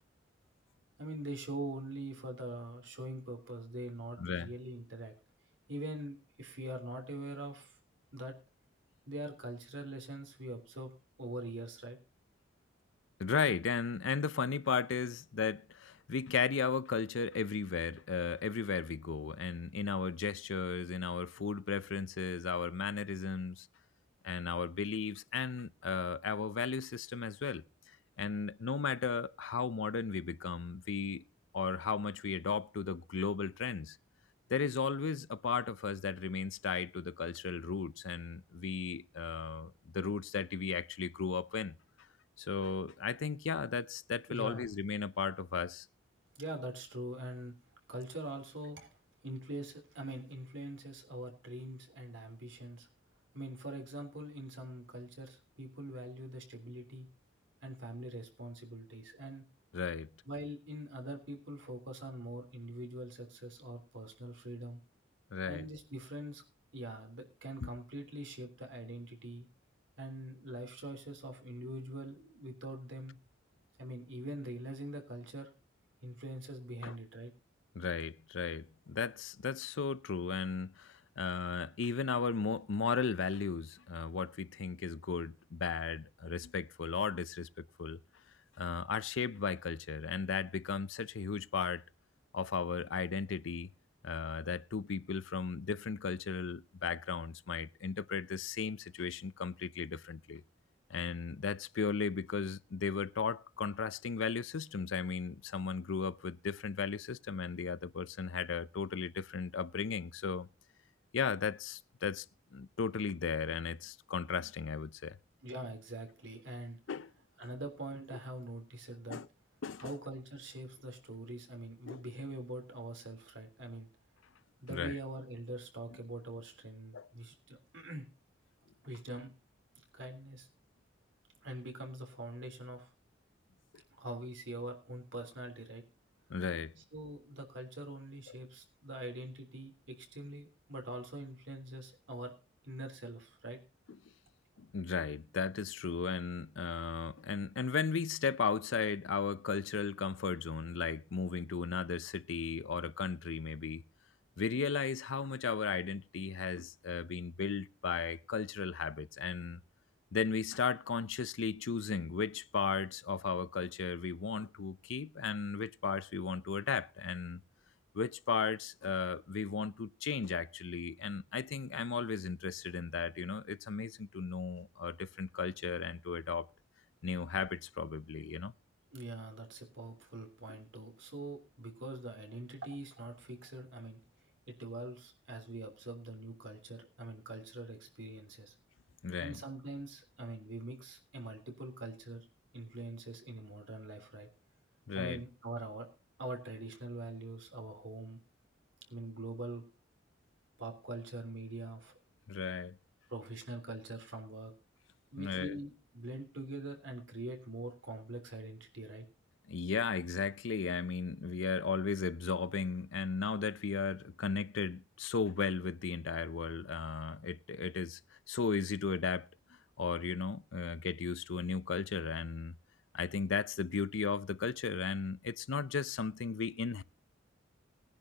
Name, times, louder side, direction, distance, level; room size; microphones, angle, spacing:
voice 1, 1.0-5.1 5.7-7.8 8.1-8.3 9.1-10.9 11.2-12.0 44.3-44.6 46.4-47.5 47.9-48.9 49.2-52.9 53.3-57.1 57.6-59.4 60.3-64.8 65.5-66.4 66.7-69.5 70.0-73.2 73.8-75.5 76.0-77.3 115.4-116.8 117.4-119.2 119.8-123.9 124.6-128.0 128.8-129.3 129.9-130.5 131.4-132.9 134.0-135.8 136.9-142.3 142.6-143.6 178.9-184.0 184.6-188.5 189.2-192.2 192.5-194.3 194.9-195.9 196.2-198.2 198.9-199.6 200.6-201.9 203.1-204.5 205.1-209.0, right 1 dB, 80° right, 3.5 m, -44 dB
voice 2, 4.2-4.5 13.2-23.7 24.2-27.6 28.2-31.2 31.5-34.0 34.5-41.8 42.4-45.9 59.7-60.1 65.3-65.6 67.6-67.7 76.8-76.9 77.7-88.0 88.6-91.8 92.3-93.7 94.0-100.4 100.9-110.5 111.1-112.3 112.5-115.2 116.9-117.1 119.1-119.3 119.6-119.9 121.9-122.0 124.7-124.9 126.9-127.1 136.3-136.7 144.6-153.8 154.4-159.6 160.1-167.4 167.9-176.5 177.0-178.5 180.5-180.6 189.0-189.4 194.9-195.2 202.3-202.8 205.2-205.6 209.5-218.0 218.3-219.3 219.8-222.6 222.9-226.8, left 5 dB, 90° left, 0.5 m, -35 dB
20.0 x 10.5 x 2.9 m
head